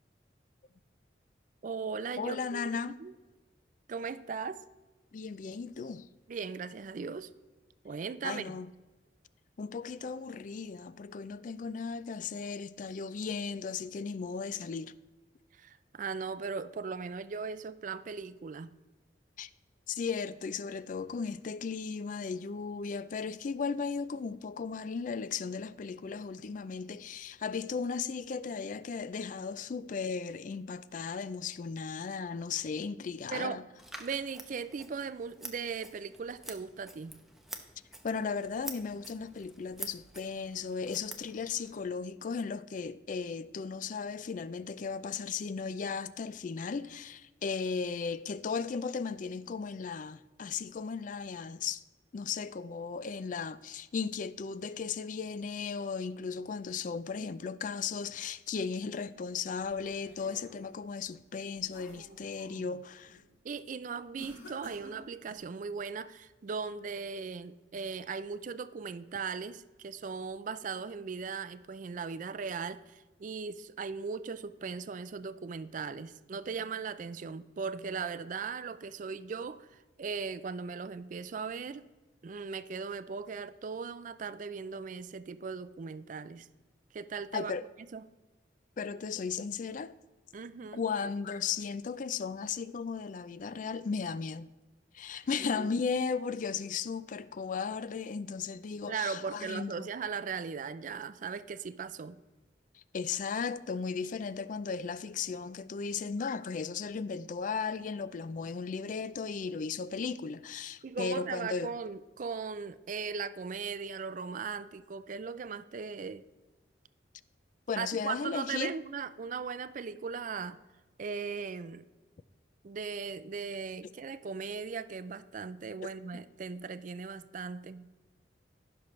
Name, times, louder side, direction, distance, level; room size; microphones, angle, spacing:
voice 1, 1.6-3.1 3.9-4.6 6.3-7.3 7.8-8.6 15.5-18.7 33.3-33.6 34.0-37.2 62.0-62.2 62.5-62.7 63.4-81.9 82.2-86.5 86.9-87.5 87.9-88.0 90.3-90.8 95.5-95.7 98.9-102.2 110.8-116.2 117.8-120.6 121.0-121.9 122.6-127.9, right 5 dB, 45° right, 0.4 m, -38 dB
voice 2, 2.2-3.0 5.1-6.1 8.2-8.7 9.6-14.9 19.4-19.5 19.9-33.6 38.0-51.8 52.1-63.2 87.3-87.7 88.8-89.9 90.7-94.5 94.9-99.9 102.7-111.7 117.7-118.7, left 5 dB, 45° left, 0.4 m, -36 dB
Scissors, 33.8-41.8, right 1 dB, ahead, 0.7 m, -48 dB
sound 1, 59.6-60.7 61.2-62.6 63.0-63.3 64.2-65.5, equal, 75° left, 2.7 m, -52 dB
15.5 x 6.0 x 3.1 m
head